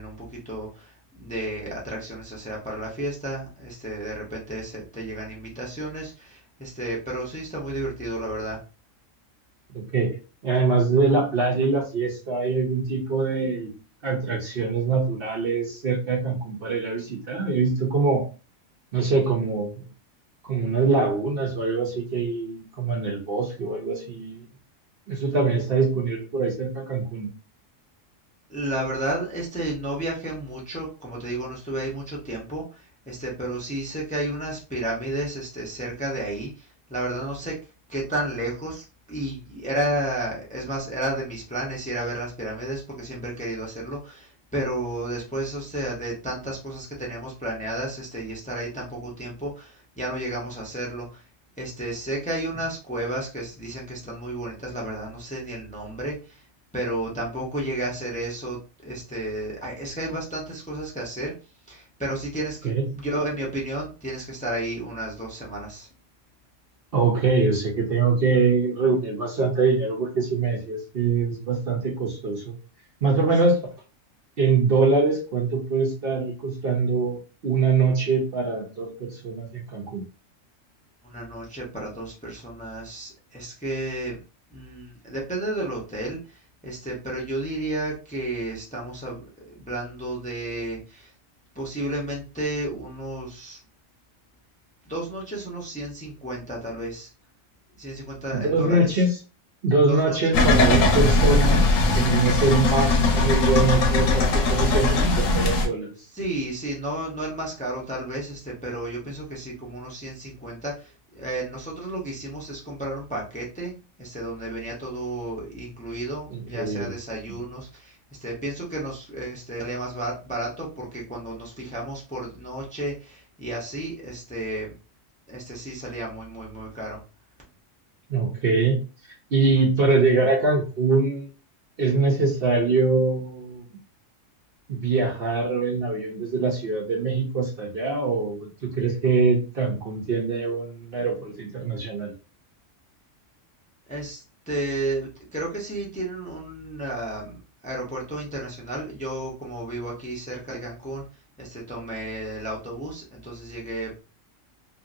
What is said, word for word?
un poquito de atracciones, o sea, para la fiesta, este, de repente se te llegan invitaciones, este, pero sí está muy divertido, la verdad. Ok, además de la playa y la fiesta, ¿hay algún tipo de atracciones naturales cerca de Cancún para ir a visitar? He visto como, no sé, como, como unas lagunas o algo así que hay como en el bosque o algo así. Eso también está disponible por ahí cerca de Cancún. La verdad, este, no viajé mucho, como te digo, no estuve ahí mucho tiempo, este, pero sí sé que hay unas pirámides, este, cerca de ahí. La verdad no sé qué tan lejos, y era, es más, era de mis planes ir a ver las pirámides porque siempre he querido hacerlo, pero después, o sea, de tantas cosas que teníamos planeadas, este, y estar ahí tan poco tiempo, ya no llegamos a hacerlo. Este, sé que hay unas cuevas que s- dicen que están muy bonitas, la verdad no sé ni el nombre, pero tampoco llegué a hacer eso. Este, hay- es que hay bastantes cosas que hacer, pero sí tienes que, Ok, yo en mi opinión, tienes que estar ahí unas dos semanas. ok, yo sé que tengo que reunir bastante dinero porque si me decías que es bastante costoso. Más o menos en dólares, ¿cuánto puede estar costando una noche para dos personas en Cancún? Una noche para dos personas, es que mm, depende del hotel, este, pero yo diría que estamos hab- hablando de posiblemente unos dos noches, unos ciento cincuenta tal vez, ciento cincuenta en Dos dólares. noches, dos Dos noches noches. para dos personas, que viene a ser más o menos prácticamente cincuenta dólares. Sí, sí, no, no el más caro tal vez, este, pero yo pienso que sí, como unos ciento cincuenta. Eh, nosotros lo que hicimos es comprar un paquete, este, donde venía todo incluido, ya sea Increíble. desayunos. Este, pienso que nos, este, salía más ba- barato porque cuando nos fijamos por noche y así, este, este sí salía muy, muy, muy caro. Ok. Y para llegar a Cancún, ¿es necesario viajar en avión desde la Ciudad de México hasta allá? ¿O tú crees que Cancún tiene un aeropuerto internacional? Este, creo que sí tienen un ah, aeropuerto internacional. Yo como vivo aquí cerca de Cancún, este tomé el autobús, entonces llegué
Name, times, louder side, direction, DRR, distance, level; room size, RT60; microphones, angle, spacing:
voice 1, 0.0-8.6 28.5-37.5 37.9-51.2 51.6-56.4 56.7-58.6 58.8-61.3 61.7-65.9 81.0-84.2 84.5-89.2 89.6-91.1 91.5-93.6 94.9-97.1 97.7-99.0 99.9-100.4 102.3-102.5 106.1-124.7 125.3-127.0 143.9-151.0 151.4-154.0, right 1 dB, 5° left, -3 dB, 0.7 m, -32 dB
voice 2, 9.7-10.2 10.4-13.8 14.0-18.3 18.9-19.8 20.5-24.4 25.1-27.3 62.6-62.9 66.9-72.5 73.0-73.6 74.4-80.0 98.3-99.2 99.6-101.7 101.9-105.9 116.3-116.9 117.3-117.4 128.1-128.8 129.3-131.3 131.8-133.6 134.7-142.1, right 4 dB, 55° right, -1 dB, 0.9 m, -23 dB
sound 1, 100.3-105.7, left 2 dB, 85° left, 1.1 m, -20 dB
2.9 x 2.7 x 2.5 m, 0.32 s
omnidirectional pair, 1.3 m